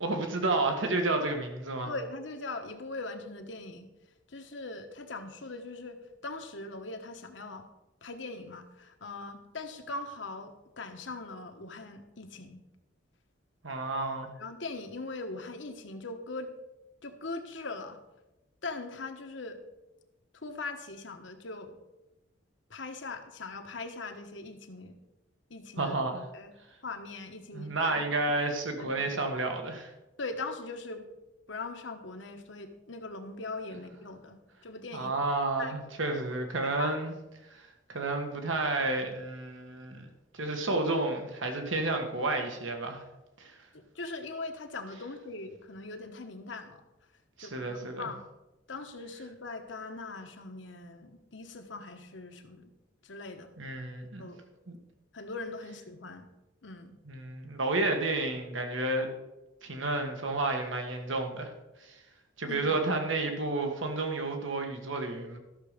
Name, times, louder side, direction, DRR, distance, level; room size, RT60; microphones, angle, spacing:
voice 1, 0.0-1.9 13.6-14.3 25.8-26.2 27.5-29.9 34.9-37.1 37.5-40.1 40.3-43.0 43.4-43.6 47.4-48.0 53.6-54.3 54.7-54.8 57.1-59.1 59.6-61.5 61.8-62.0 62.4-65.4, right 2 dB, 80° right, 4 dB, 1.6 m, -31 dB
voice 2, 1.8-3.9 4.3-7.7 8.0-12.6 14.4-16.5 17.0-18.0 18.6-19.6 20.3-21.8 22.7-25.0 25.5-26.0 26.3-26.5 26.8-28.4 28.8-29.1 30.2-31.1 31.5-35.1 35.6-35.8 36.6-37.0 43.7-46.8 47.4-48.3 48.7-52.7 53.0-53.5 54.2-54.4 55.1-56.2 56.6-57.0 62.5-62.8, left 3 dB, 70° left, 5 dB, 1.2 m, -41 dB
13.5 x 6.7 x 5.2 m, 0.98 s
head